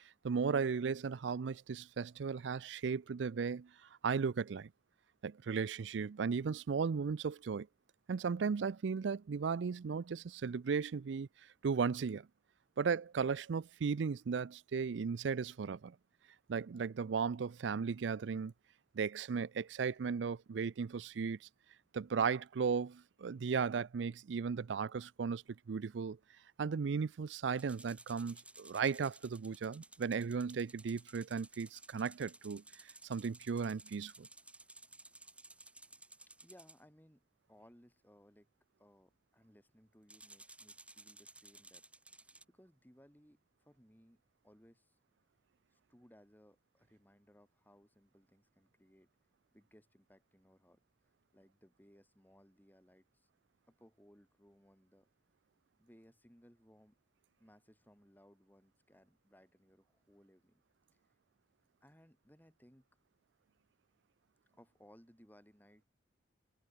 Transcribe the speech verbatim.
The more I realize that how much this festival has shaped the way I look at life, like relationship and even small moments of joy. And sometimes I feel that Diwali is not just a celebration we do once a year, but a collection of feelings that stay inside us forever. Like like the warmth of family gathering, the ex- excitement of waiting for sweets, the bright glow of uh, diya that makes even the darkest corners look beautiful, and the meaningful silence that comes right after the puja when everyone takes a deep breath and feels connected to something pure and peaceful. Yeah, I mean, all this, uh, like, uh, and listening to you makes me feel the same depth because Diwali for me always stood as a reminder of how simple things can create biggest impact in our heart, like the way a small diya lights up a whole room on the way a single warm message from loved ones can brighten your whole evening. And when I think of all the Diwali nights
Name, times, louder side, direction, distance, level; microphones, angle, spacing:
voice 1, 0.2-3.7 4.0-4.7 5.2-7.7 8.1-11.3 11.6-12.3 12.8-15.9 16.5-18.5 18.9-21.4 21.9-25.4 25.7-26.2 26.6-32.6 33.1-34.3, right 5 dB, 80° right, 0.4 m, -36 dB
Split Flap Display, 27.6-36.8 40.1-42.4, right 2 dB, 5° right, 2.9 m, -57 dB
voice 2, 36.4-37.2 37.5-38.5 38.8-45.0 45.7-49.1 49.5-53.3 53.7-55.1 55.8-56.9 57.4-60.6 60.9-61.1 61.8-62.9 64.5-65.9, equal, 10° left, 3.2 m, -64 dB
head